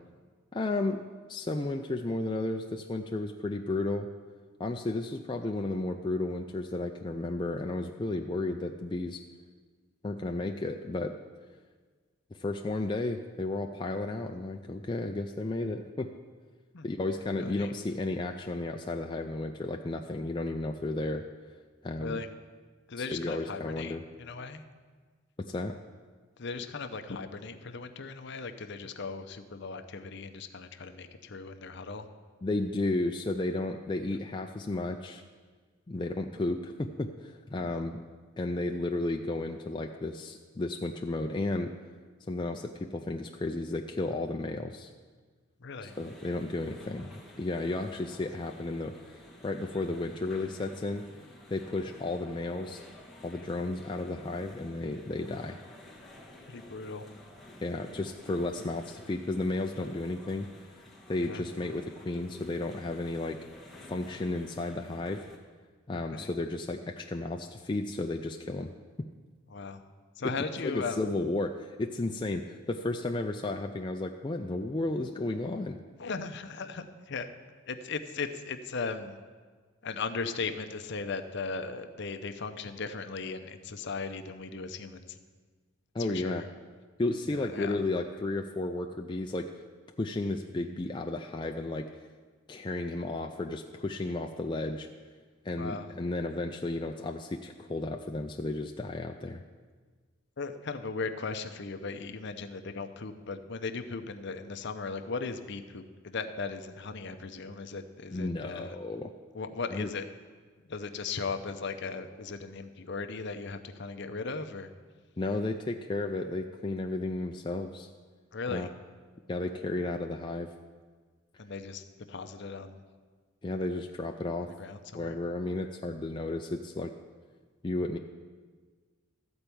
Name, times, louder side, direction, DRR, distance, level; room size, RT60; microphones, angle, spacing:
voice 1, 0.5-1.0 1.3-4.1 4.6-9.2 10.0-11.2 12.4-16.1 16.8-21.2 21.8-22.2 23.0-24.0 25.4-25.8 32.4-35.2 35.9-38.0 38.4-41.7 42.2-44.9 45.8-47.1 47.4-51.1 51.5-52.8 53.2-55.6 57.6-60.5 61.1-63.4 63.9-65.2 65.9-68.7 70.6-75.8 85.9-86.5 87.0-89.5 90.0-91.9 92.5-94.9 95.5-99.4 108.1-109.1 109.7-109.9 115.2-117.9 118.5-118.7 119.3-120.5 123.4-124.5 124.9-126.9 127.6-128.0, left 2 dB, 20° left, 3 dB, 0.3 m, -33 dB
voice 2, 22.9-24.6 26.4-32.1 35.9-36.1 37.5-37.8 45.6-45.9 51.8-51.9 56.5-57.0 61.2-61.4 65.9-66.3 69.5-69.8 70.2-71.0 76.0-77.3 77.7-79.2 79.8-85.2 86.0-86.4 87.3-87.8 95.6-95.9 100.4-108.7 109.3-110.1 110.7-114.7 118.3-118.7 121.4-121.8 122.1-122.8 124.6-125.2, left 4 dB, 55° left, 7 dB, 0.6 m, -37 dB
sound 1, 45.8-65.4, left 1 dB, ahead, 1.2 m, -51 dB
13.5 x 4.5 x 8.4 m, 1.5 s
head